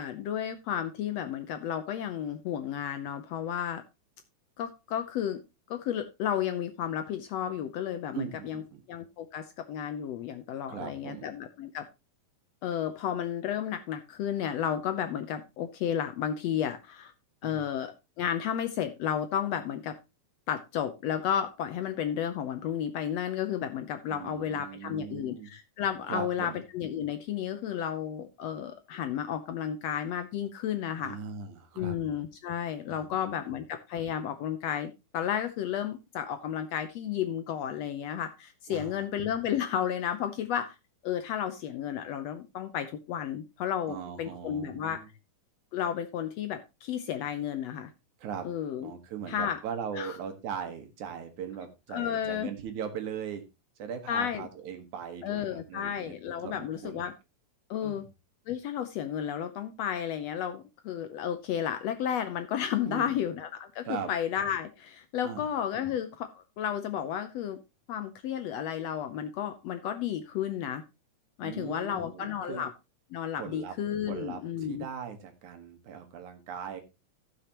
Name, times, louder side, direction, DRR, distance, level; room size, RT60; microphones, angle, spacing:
voice 1, 0.0-3.8 4.6-5.4 5.7-8.6 8.9-11.9 12.6-17.1 17.4-19.9 20.5-31.2 31.8-40.7 41.0-45.0 45.7-47.9 48.4-48.9 49.3-49.6 49.9-50.2 51.9-52.5 54.1-54.5 55.2-57.1 57.7-58.1 58.5-67.6 67.9-70.8 71.4-72.7 73.1-74.8, left 9 dB, 75° left, 9 dB, 1.6 m, -32 dB
voice 2, 8.1-8.8 10.7-11.3 17.4-17.7 24.1-25.5 26.1-26.6 31.0-31.9 32.9-33.3 38.7-39.0 43.9-45.1 48.2-48.5 48.8-53.5 53.8-56.2 56.4-57.0 57.8-58.1 62.9-63.2 63.8-64.1 65.2-65.5 71.4-72.7 73.4-73.7 74.1-76.8, right 7 dB, 75° right, 6 dB, 2.9 m, -39 dB
15.5 x 6.7 x 3.0 m, 0.25 s
omnidirectional pair, 3.5 m